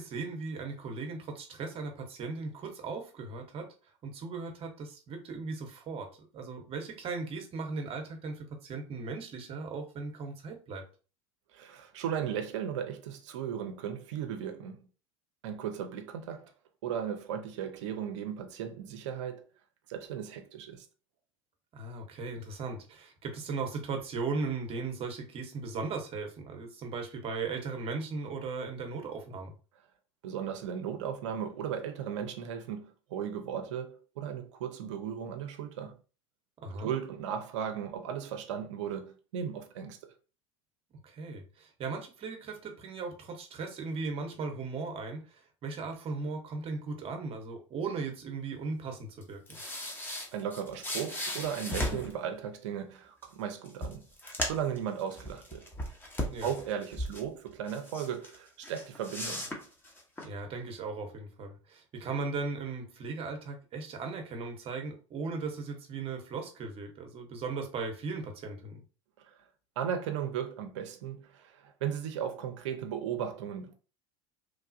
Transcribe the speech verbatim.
Gesehen, wie eine Kollegin trotz Stress einer Patientin kurz aufgehört hat und zugehört hat, das wirkte irgendwie sofort. Also, welche kleinen Gesten machen den Alltag denn für Patienten menschlicher, auch wenn kaum Zeit bleibt? Schon ein Lächeln oder echtes Zuhören können viel bewirken. Ein kurzer Blickkontakt oder eine freundliche Erklärung geben Patienten Sicherheit, selbst wenn es hektisch ist. Ah, okay, interessant. Gibt es denn auch Situationen, in denen solche Gesten besonders helfen? Also jetzt zum Beispiel bei älteren Menschen oder in der Notaufnahme? Besonders in der Notaufnahme oder bei älteren Menschen helfen ruhige Worte oder eine kurze Berührung an der Schulter. Aha. Geduld und Nachfragen, ob alles verstanden wurde, nehmen oft Ängste. Okay. Ja, manche Pflegekräfte bringen ja auch trotz Stress irgendwie manchmal Humor ein. Welche Art von Humor kommt denn gut an? Also ohne jetzt irgendwie unpassend zu wirken. Ein lockerer Spruch oder ein Lächeln über Alltagsdinge kommt meist gut an, solange niemand ausgelacht wird. Ja. Auch ehrliches Lob für kleine Erfolge stärkt die Verbindung. Ja, denke ich auch auf jeden Fall. Wie kann man denn im Pflegealltag echte Anerkennung zeigen, ohne dass es jetzt wie eine Floskel wirkt? Also besonders bei vielen Patientinnen. Anerkennung wirkt am besten, wenn sie sich auf konkrete Beobachtungen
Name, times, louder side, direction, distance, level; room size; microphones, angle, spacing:
voice 1, 0.0-3.7 4.0-10.8 21.7-29.5 36.6-36.9 41.0-49.6 56.3-56.5 60.2-68.8, right 4 dB, 35° right, 0.9 m, -37 dB
voice 2, 11.5-14.8 15.4-16.5 16.8-19.4 19.9-20.9 30.2-36.0 36.8-40.1 50.3-54.0 54.4-55.7 56.4-59.5 69.3-69.4 69.8-73.7, right 8 dB, 65° right, 0.6 m, -36 dB
sound 1, 49.2-52.1 53.2-53.3 53.6-54.8 55.1-57.3 57.7-58.4 58.6-60.2, left 1 dB, 10° left, 0.9 m, -36 dB
3.2 x 2.3 x 2.6 m
hypercardioid pair, 80°, 16 cm